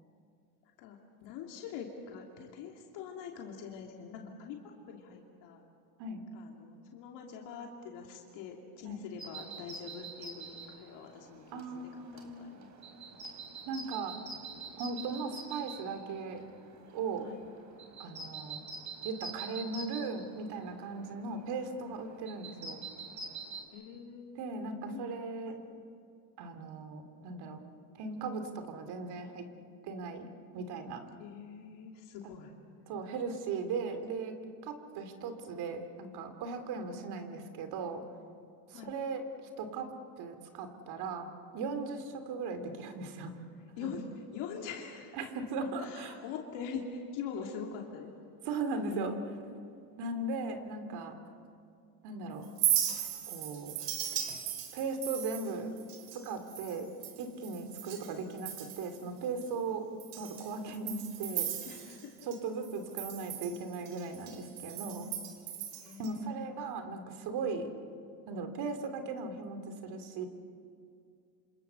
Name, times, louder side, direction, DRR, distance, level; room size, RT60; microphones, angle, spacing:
voice 1, 0.8-4.6 4.9-5.6 6.3-12.7 17.2-17.4 22.3-22.5 23.7-24.2 24.8-25.0 25.4-25.6 31.2-32.5 38.7-38.9 43.8-45.2 45.6-48.1 48.8-49.1 59.9-60.0 61.7-62.3 65.8-66.5, left 6 dB, 65° left, 0 dB, 3.0 m, -44 dB
sound 1, 9.2-23.6, right 4 dB, 40° right, 4.4 m, -46 dB
voice 2, 11.5-12.5 13.7-14.2 14.7-16.4 16.9-17.3 18.0-18.6 19.0-22.8 24.4-25.6 26.4-27.6 28.0-29.5 29.8-31.0 32.9-34.4 34.6-38.0 38.7-39.2 39.6-39.9 40.2-41.3 41.5-43.3 45.2-46.2 48.4-49.2 50.0-51.1 52.0-52.5 53.3-53.8 54.7-55.7 56.1-56.9 57.2-59.8 60.2-61.5 62.2-65.1 66.0-67.7 68.3-70.3, right 4 dB, 60° right, 7 dB, 3.0 m, -38 dB
Chink clink, 52.4-58.1 58.4-59.0 59.4-59.5 60.0-62.4 62.6-66.1, right 11 dB, 85° right, 4.1 m, -37 dB
27.5 x 26.5 x 7.0 m, 2.4 s
cardioid pair, 125°, 45 cm